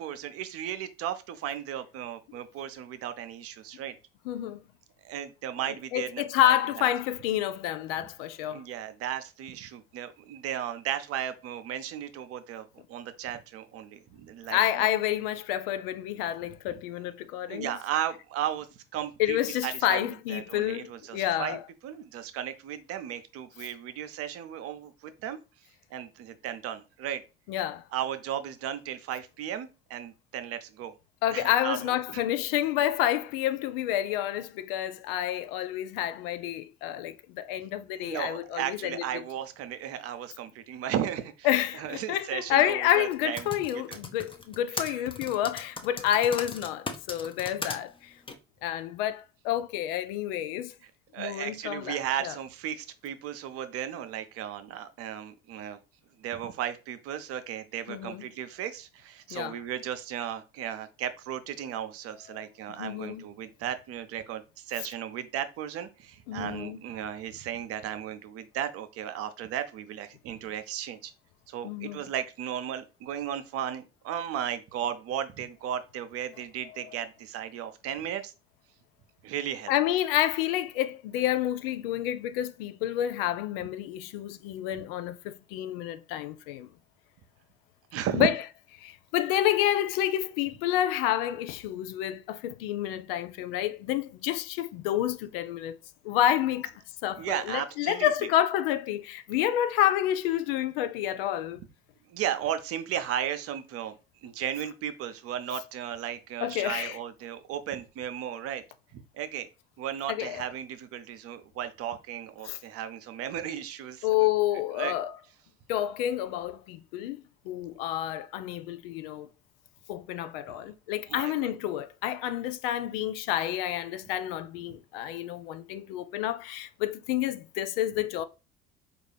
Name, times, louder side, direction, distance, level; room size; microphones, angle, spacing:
voice 1, 0.0-3.9 5.0-6.5 8.5-14.9 16.7-16.8 17.5-18.7 18.9-19.4 19.6-20.0 20.3-21.6 21.8-25.4 25.9-27.2 27.9-30.9 31.3-32.2 38.0-41.5 41.7-44.0 44.7-45.0 51.1-55.8 56.2-71.1 71.5-78.3 79.2-79.7 84.7-84.8 87.9-88.3 97.2-98.1 102.1-103.9 104.2-108.6 108.9-109.5 109.8-114.1 114.8-114.9 121.1-121.5 124.7-124.8, right 10 dB, 50° right, 0.6 m, -35 dB
voice 2, 4.3-4.6 5.9-8.6 14.5-17.7 19.2-21.6 27.5-27.8 31.2-39.0 41.4-48.1 48.6-50.7 51.2-52.3 57.9-58.2 59.3-59.6 62.3-62.4 62.8-63.3 66.3-66.8 71.6-72.0 76.8-76.9 79.7-86.7 88.1-88.4 88.8-95.8 96.0-96.7 97.0-101.6 106.4-107.0 110.1-110.4 112.4-112.6 114.0-115.2 115.7-117.2 117.5-119.3 119.9-128.2, left 12 dB, 70° left, 0.5 m, -29 dB
Typing, 43.1-47.8 48.3-48.4, left 4 dB, 15° left, 0.7 m, -37 dB
4.4 x 2.5 x 3.3 m
hypercardioid pair, 60°, 30 cm